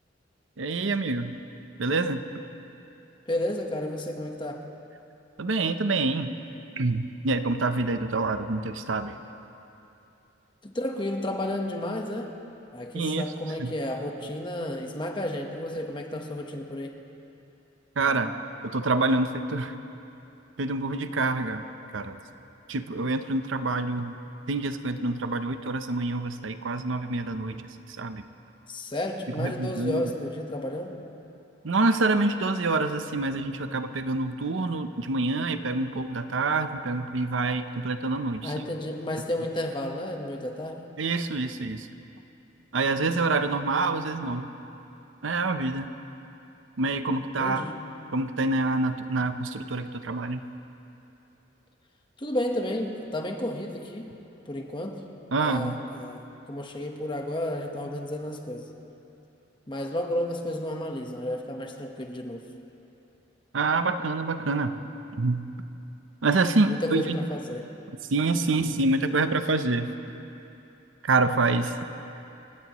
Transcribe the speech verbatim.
E aí, amigo? Beleza? Beleza, cara? E você como é que tá? Tô bem, tô bem. E aí, como tá a vida aí do teu lado, no teu estado? Tô tranquilo, trabalhando demais, né? Aqui você sabe como é Isso. que é, a rotina esmaga a gente. E você, como é que tá a sua rotina por aí? Cara, eu tô trabalhando feito, feito um pouco de carga, cara. Tipo, eu entro no trabalho. Tem dias que eu entro no trabalho oito horas da manhã, eu vou sair quase nove e meia da noite, assim, sabe? Sério? Tipo, Fico mais de doze horas por revisando. dia trabalhando? Não necessariamente doze horas, assim, mas a gente acaba pegando um turno de manhã e pega um pouco da tarde, pega, e vai completando a noite, Ah, sim. entendi. Mas tem um intervalo, né? Noite à tarde? Isso, isso, isso. Aí às vezes é horário normal, às vezes não. É a vida. Mas aí, como que tá, Entendi. como que tá aí na, na, na construtora que tu trabalha? Tudo bem também, tá bem corrido aqui, por enquanto. Ah, Ah, ah, como eu cheguei por agora, a gente tá organizando as coisas. Mas logo logo as coisas normalizam, aí vai ficar mais tranquilo de novo. ah, bacana, bacana. Uhum. Mas assim, Muita coisa pra hoje, fazer. sim, sim, sim, muita coisa para fazer. Cara, faz.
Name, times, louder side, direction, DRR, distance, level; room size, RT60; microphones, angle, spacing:
voice 1, 0.6-1.3 1.8-2.2 5.4-6.3 6.8-9.2 12.9-13.3 13.6-13.7 18.0-18.3 18.7-19.7 20.6-21.6 21.9-22.2 22.7-24.1 24.5-27.6 28.0-28.2 29.4-30.0 31.6-38.5 41.0-41.9 42.7-44.5 45.2-45.9 46.8-47.6 48.1-50.4 55.3-55.8 63.5-64.7 65.1-65.4 66.2-67.2 68.1-69.9 71.0-71.7, right 3 dB, 80° right, 9 dB, 0.7 m, -26 dB
voice 2, 3.3-4.7 10.6-12.3 12.7-17.0 28.7-31.0 38.4-41.0 47.4-47.9 52.2-54.1 54.4-55.0 55.4-58.7 59.7-62.5 66.7-67.7, left 1 dB, 25° left, 3 dB, 1.2 m, -32 dB
28.5 x 16.0 x 3.1 m, 2.9 s
head